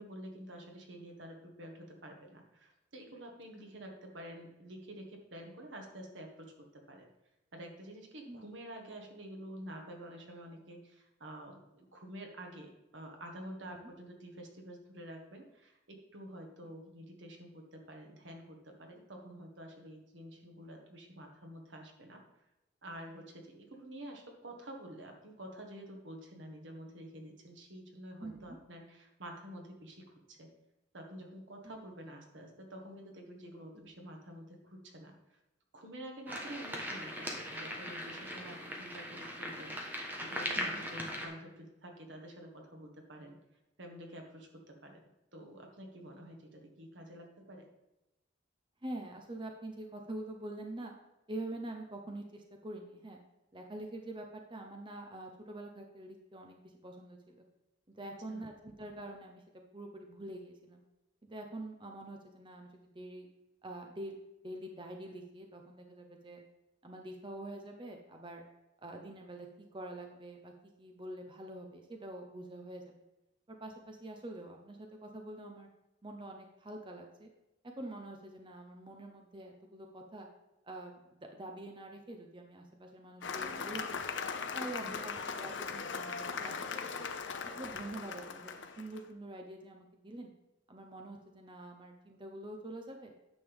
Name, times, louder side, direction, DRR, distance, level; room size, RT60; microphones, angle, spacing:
voice 1, 0.0-7.1 7.5-22.2 22.8-30.5 30.9-35.4 35.7-43.4 43.8-45.0 45.3-47.7 58.0-58.4 84.8-84.9, right 1 dB, 80° right, 2 dB, 1.6 m, -49 dB
voice 2, 28.2-28.6 31.6-31.9 33.7-33.9 40.6-40.8 48.8-50.9 51.3-53.2 53.5-57.4 57.9-59.4 59.7-60.8 61.3-63.3 63.6-64.1 64.4-66.4 66.8-68.4 68.8-69.5 69.7-70.5 70.8-73.0 73.5-75.7 76.0-77.3 77.8-80.3 80.6-84.2 84.5-86.9 87.4-88.5 88.8-90.3 90.7-93.1, right 1 dB, 25° right, 2 dB, 0.8 m, -45 dB
Orcas Island Ant Hill, 36.3-41.3, equal, 10° right, 1.2 m, -39 dB
Cheering / Applause, 83.2-89.0, left 5 dB, 80° left, 0.7 m, -39 dB
9.6 x 6.6 x 3.6 m, 0.97 s
head